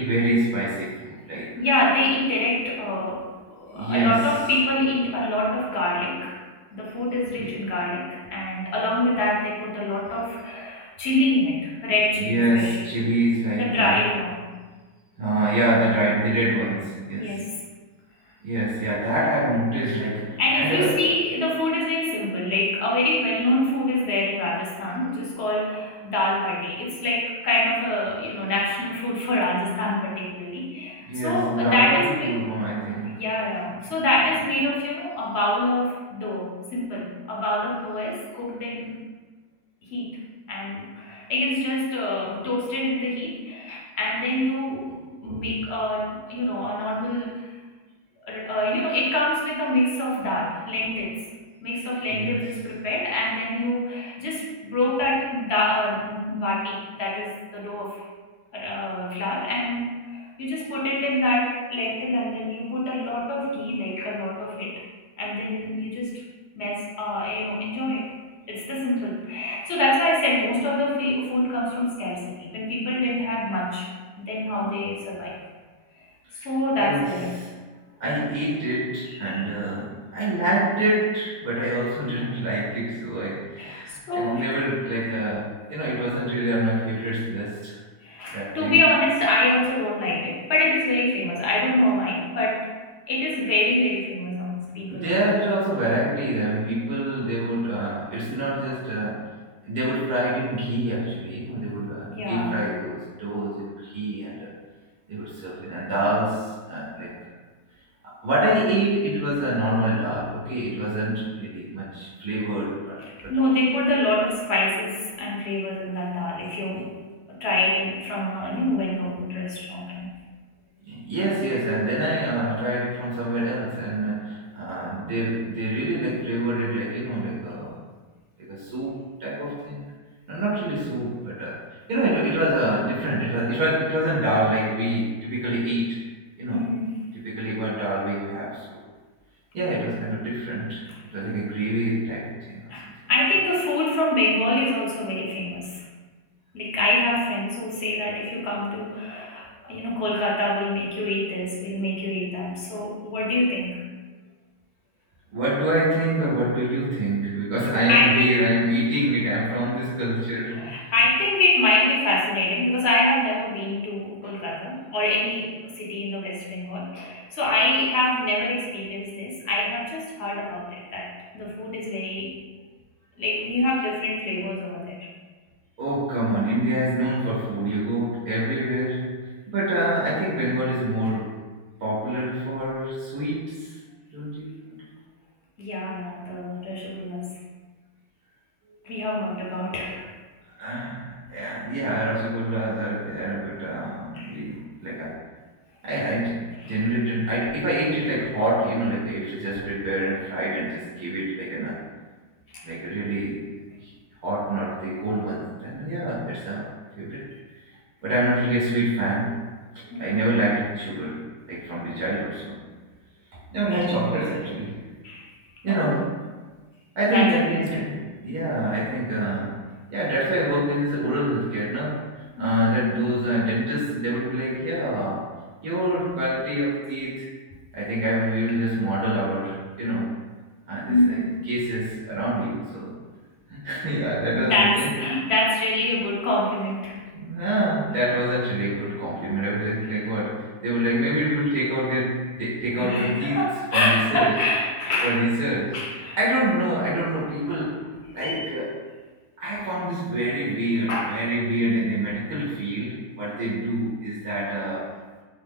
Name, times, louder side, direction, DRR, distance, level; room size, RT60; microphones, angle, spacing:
voice 1, 0.0-1.5 3.7-4.2 7.3-7.5 12.1-14.0 15.2-17.3 18.4-21.0 31.0-33.2 33.7-33.8 45.2-45.5 52.1-52.4 76.4-76.5 76.8-77.5 78.0-87.8 88.3-88.8 94.9-99.3 99.7-104.5 105.1-107.2 108.0-113.3 116.7-116.9 120.8-127.7 128.4-129.9 130.3-131.6 131.9-136.0 136.4-136.6 137.2-138.8 139.5-140.8 141.1-142.7 155.3-160.9 164.2-164.3 175.8-179.1 179.5-181.4 181.8-183.8 184.1-184.5 190.6-195.1 195.8-201.8 202.6-203.4 203.8-203.9 204.2-206.7 207.0-207.2 208.0-209.4 210.0-211.2 211.5-212.6 213.5-214.8 215.6-216.1 217.0-219.6 219.9-222.0 222.4-225.2 225.6-227.3 227.7-230.1 230.7-233.0 233.5-234.9 237.1-244.3 245.0-248.8 249.4-254.9, right 1 dB, 75° right, -8 dB, 1.3 m, -26 dB
voice 2, 1.6-6.4 6.7-12.9 13.5-14.5 17.1-17.6 20.4-32.3 32.9-39.0 39.9-40.2 40.5-47.4 48.3-51.3 51.6-58.1 58.5-64.8 65.2-66.1 66.6-68.1 68.5-73.9 74.2-75.3 76.4-77.4 79.2-79.4 83.6-84.4 88.0-92.7 93.1-95.4 102.1-102.6 113.0-116.9 117.3-120.1 136.5-137.1 140.9-141.0 142.7-145.8 146.5-153.8 157.9-158.4 160.5-171.1 171.3-172.3 173.2-175.1 185.6-187.2 188.8-190.0 194.1-194.4 196.6-196.8 202.5-202.6 209.9-210.2 213.7-213.9 215.0-215.3 215.7-216.0 217.0-217.9 222.4-222.7 230.9-231.4 234.3-237.0 239.2-239.3 242.7-245.2 245.7-246.2 247.5-247.6 248.2-248.5 250.9-251.1, left 1 dB, 55° left, -4 dB, 0.8 m, -25 dB
3.6 x 2.1 x 3.4 m, 1.4 s
omnidirectional pair, 1.6 m